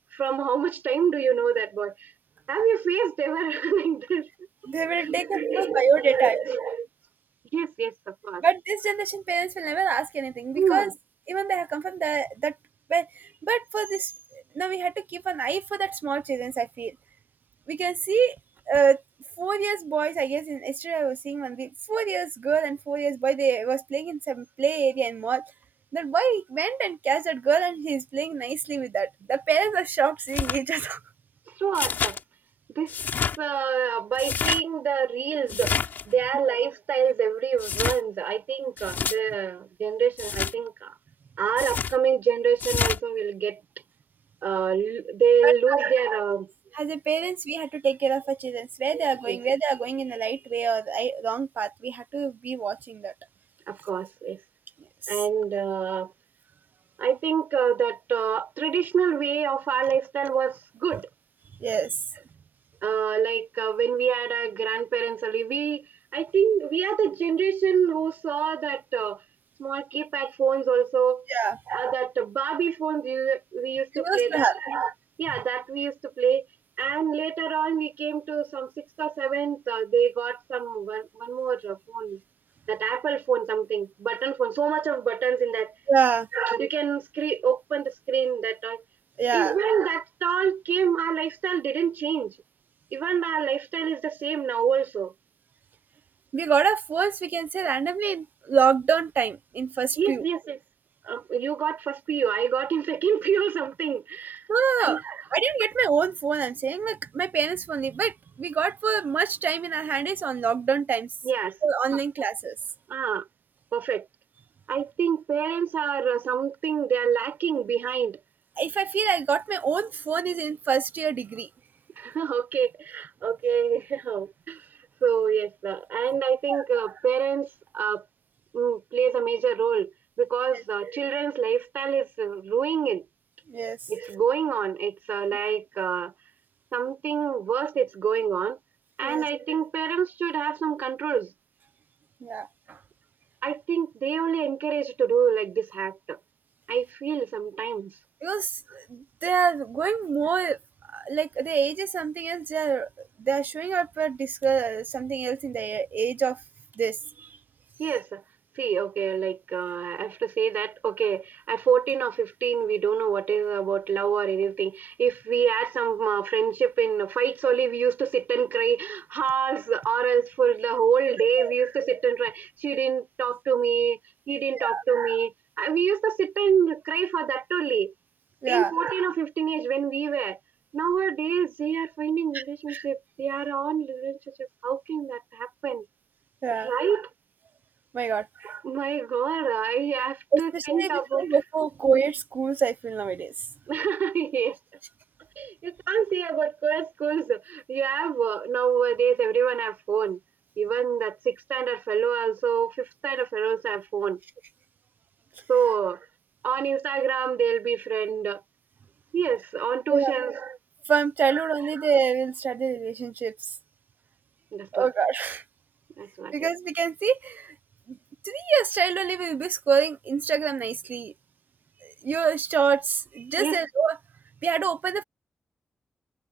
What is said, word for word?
From how much time do you know that boy? Have you faced ever like this? They will take a full biodata, I think. Yes, yes, of course. But this generation parents will never ask anything Hmm. because even they have come from the that. But but for this, now we had to keep an eye for that small children. I feel we can see uh, four years boys. I guess in yesterday I was seeing one week four years girl and four years boy. They was playing in some play area in mall. That boy went and catch that girl and he's playing nicely with that. The parents are shocked seeing each other. So awesome. This uh, by seeing the reels, their lifestyles, everyone's. I think uh, the generation. I think uh, our upcoming generation also will get. Uh, l- they But lose their. Uh, as a parents, we had to take care of our children. Where they are going, yes, where they are going in the right way or the right, wrong path. We had to be watching that. of course, yes. Yes. And uh, I think uh, that uh, traditional way of our lifestyle was good. Yes. Uh, like uh, when we had our grandparents only, we I think we are the generation who saw that uh, small keypad phones also, Yeah. uh, that Barbie phones you, we used to play Used to that. have. Yeah, that we used to play. And later on we came to some sixth or seventh, uh, they got some one, one more uh, phone, that Apple phone, something button phone, so much of buttons in that. Yeah. You can screen open the screen that all. Yeah. Even that all came, our lifestyle didn't change. Even our lifestyle is the same now also. We got a first, we can say randomly in lockdown time in first Yes, P U. yes, yes. Uh, you got first P U. I got in second P U or something. No, no, no. I didn't get my own phone. I'm saying like my parents' phone, but we got for much time in our hand is on lockdown times Yes. for online classes. Ah, perfect. I think parents are uh, something they are lacking behind. If I feel I got my own phone is in first year degree. Okay, okay. So yes, uh, and I think uh, parents uh, mm, plays a major role because uh, children's lifestyle is uh, ruining. Yes. It's going on. It's uh, like uh, something worse. It's going on, and Yes. I think parents should have some controls. Yeah. I think they only encourage to do like this act. I feel sometimes. Because they are going more uh, like the age is something else. They are they are showing up for discuss something else in the age of this. Yes. See, okay, like uh, I have to say that, okay, at fourteen or fifteen, we don't know what is about love or anything. If we had some uh, friendship in fights only, we used to sit and cry hours, or else for the whole day, we used to sit and cry. She didn't talk to me, he didn't talk to me. Uh, We used to sit and cry for that only. In Yeah. fourteen or fifteen age, when we were. Nowadays, they are finding relationship. They are on relationship. How can that happen? Yeah. Right? My God. My God, I have to think Especially they about. don't go for co-ed schools. I feel nowadays. Yes. You can't say about co-ed schools. You have uh, nowadays everyone have phone. Even that sixth standard fellow also, fifth standard fellows have phone. So on Instagram they'll be friend. Yes, on Yeah. tuitions. From childhood only, they will start the relationships. That's Oh what. God. That's what. Because we can see three years child only will be scrolling Instagram nicely. Your shorts, just Yes. a, we had to open the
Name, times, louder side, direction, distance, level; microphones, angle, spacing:
voice 1, 0.1-2.1 2.5-4.3 5.0-6.9 7.5-8.4 10.5-10.9 31.6-32.2 32.7-33.0 33.4-35.7 36.1-40.9 41.4-43.6 44.4-46.5 49.3-49.4 53.7-54.4 55.1-56.1 57.0-61.1 62.8-65.9 66.1-69.2 69.6-71.2 71.7-74.9 75.2-76.5 76.8-82.2 82.7-85.8 86.3-88.8 89.3-92.4 92.9-95.1 100.0-100.6 101.0-104.4 104.8-105.2 111.2-111.6 112.9-113.3 113.7-114.1 114.7-118.2 122.0-124.6 125.0-127.5 127.7-128.0 128.5-129.9 130.2-133.0 133.9-136.1 136.7-138.6 139.0-141.3 143.4-146.2 146.7-148.0 157.8-158.2 158.5-174.0 174.3-177.9 178.5-180.4 180.7-185.8 186.5-187.1 188.4-191.4 193.7-194.6 195.4-200.2 200.6-204.2 205.5-206.0 206.4-208.4 209.1-210.6 211.3-211.4 211.8-211.9 214.5-214.9 216.0-216.5 223.4-223.6, right 8 dB, 90° right, 4.6 m, -26 dB
voice 2, 4.7-6.4 8.4-10.9 11.3-12.5 12.9-17.0 17.7-18.4 18.7-19.0 19.4-25.5 25.9-31.0 36.5-36.6 45.4-45.8 46.3-46.4 46.7-53.1 61.6-62.0 71.3-71.6 73.9-74.5 85.9-86.3 89.2-89.6 96.3-100.2 104.5-105.0 105.3-111.1 111.6-112.6 118.6-121.5 126.5-126.6 130.5-130.6 133.5-133.8 139.0-139.2 142.2-142.8 148.2-150.6 150.9-152.9 153.2-156.4 156.8-157.4 171.4-171.5 174.6-174.8 178.4-178.7 182.3-182.4 186.4-186.7 187.9-188.3 190.3-193.3 209.9-210.1 210.9-213.5 214.7-215.4 216.3-217.5 217.9-218.0 218.2-221.1 221.8-224.0 224.4-225.0, right 6 dB, 70° right, 1.0 m, -26 dB
sound 1, 30.3-30.6 31.7-32.2 32.9-33.4 34.1-34.6 35.5-36.0 37.6-38.0 38.8-39.2 40.2-40.5 41.6-41.9 42.6-43.0, left 6 dB, 70° left, 4.8 m, -27 dB
cardioid pair, 90°, 3 cm